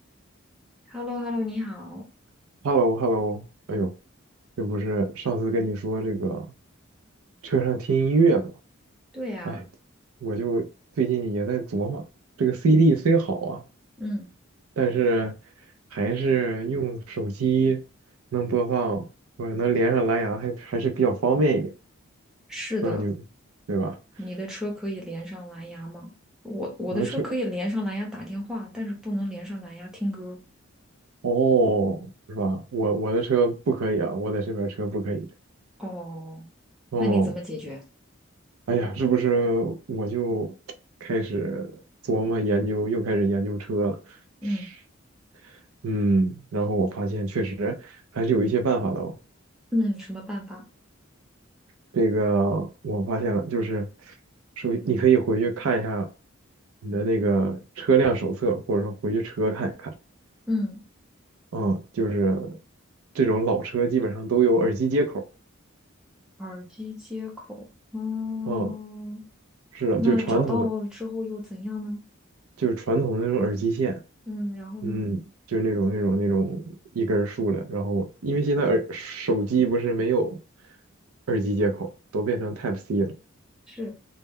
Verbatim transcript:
h e l l o h e l l o 你好。h e l l o h e l l o 哎呦，这不是上次跟你说这个车上听音乐吗？对呀。哎，我就最近也在琢磨，这个 C D 虽好啊，嗯。但是还是用手机能播放，或者能连上蓝牙，还还是比较方便一点。是的。不知道你，对吧？你的车可以连上蓝牙吗？我我的车我的车，可以连上蓝牙打电话，但是不能连上蓝牙听歌。哦，是吧？我我的车不可以啊，我在这边车不可以。哦，那你怎么哦，解决？哎呀，是不是我就开始琢磨研究，又开始研究车了？嗯嗯，然后我发现确实还是有一些办法的哦。嗯，什么办法？这个我发现了，就是首你可以回去看一下你的那个车辆手册，或者说回去车看一看。嗯嗯，就是这种老车基本上都有耳机接口。耳机接口。嗯，哦，是的，就是那找传统的，到了之后又怎样呢？就是传统的那种耳机线。嗯，然后呢？嗯，就是那种那种那种一根儿竖的，然后因为现在耳手机不是没有耳机接口，都变成 Type C 了。是。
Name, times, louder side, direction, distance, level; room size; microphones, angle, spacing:
voice 1, 0.9-2.0 9.1-9.6 14.0-14.3 22.5-23.1 24.2-26.1 26.4-30.4 35.8-36.5 37.0-37.8 44.4-44.7 49.7-50.6 60.5-60.8 66.4-67.6 67.9-69.2 70.0-72.0 74.3-75.0 83.7-83.9, left 1 dB, 5° right, 0.6 m, -31 dB
voice 2, 2.6-3.9 4.6-6.5 7.4-8.5 9.5-9.6 10.2-10.7 11.0-12.0 12.4-13.6 14.8-15.3 15.9-17.8 18.3-19.1 19.4-21.7 22.8-23.1 23.7-24.0 26.9-27.1 31.2-35.3 36.9-37.3 38.7-40.5 41.0-44.0 45.8-49.2 51.9-53.9 54.6-56.1 56.8-59.9 61.5-62.6 63.1-65.2 68.5-68.7 69.7-70.7 72.6-74.0 74.8-75.2 75.5-80.4 81.3-83.2, right 3 dB, 90° right, 0.4 m, -24 dB
2.1 x 2.1 x 3.4 m
head